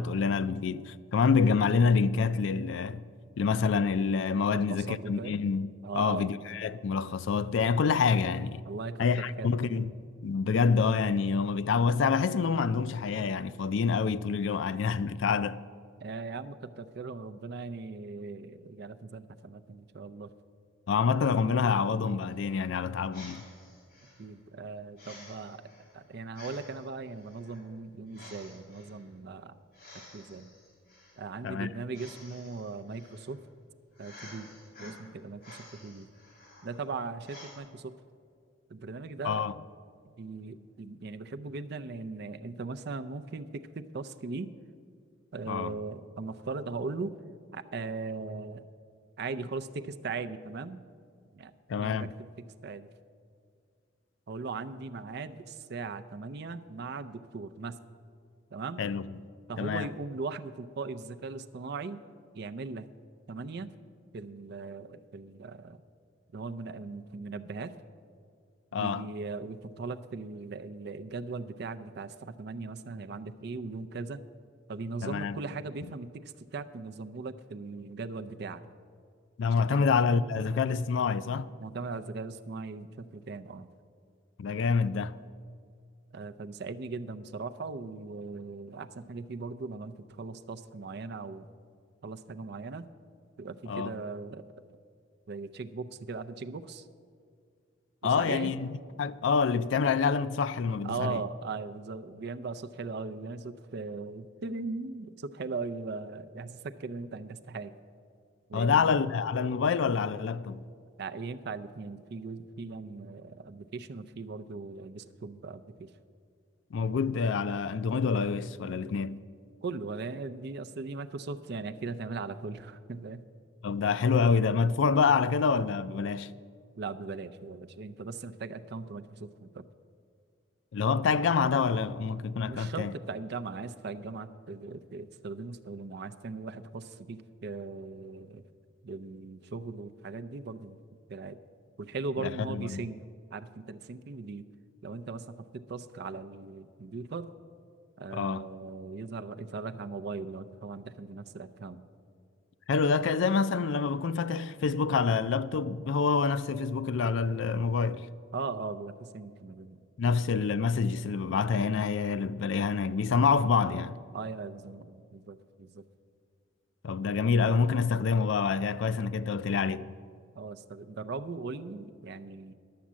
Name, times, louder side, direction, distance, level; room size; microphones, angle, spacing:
voice 1, 0.0-3.0 3.4-5.7 5.9-8.6 9.0-9.9 10.2-15.6 20.9-23.5 31.4-31.7 39.2-39.5 45.5-45.7 51.7-52.1 58.8-59.0 59.6-59.9 68.7-69.0 75.0-75.4 79.4-81.5 84.4-85.2 93.7-93.9 98.0-101.2 108.5-110.6 116.7-119.2 123.6-126.3 130.7-132.9 142.2-142.8 148.1-148.4 152.7-158.1 160.0-164.0 166.8-169.9, left 5 dB, 70° left, 0.4 m, -27 dB
voice 2, 4.4-5.4 5.8-6.4 8.7-9.0 9.4-9.5 16.0-20.3 24.2-25.6 25.9-29.6 30.1-30.5 31.2-33.4 34.0-34.5 34.8-36.1 36.6-37.9 38.7-39.4 40.2-44.5 45.3-47.2 47.5-48.6 49.2-50.8 51.3-51.5 51.8-52.3 52.6-52.9 54.3-57.8 58.5-58.8 59.5-62.0 62.3-62.9 63.3-63.7 64.1-65.8 66.3-67.8 68.8-74.2 74.7-78.6 79.7-79.9 81.6-83.7 86.1-91.5 92.0-92.8 93.4-94.5 95.3-96.9 98.0-98.5 100.8-107.7 108.5-108.9 111.0-115.9 119.6-123.2 126.7-129.6 132.4-138.4 138.8-140.8 141.1-141.4 141.8-143.0 143.3-144.5 144.8-147.3 148.0-151.8 158.3-159.8 164.1-165.8 170.3-172.5, right 4 dB, 55° right, 0.5 m, -39 dB
sound 1, 22.3-37.6, left 1 dB, 50° left, 2.8 m, -52 dB
11.5 x 7.1 x 7.4 m
head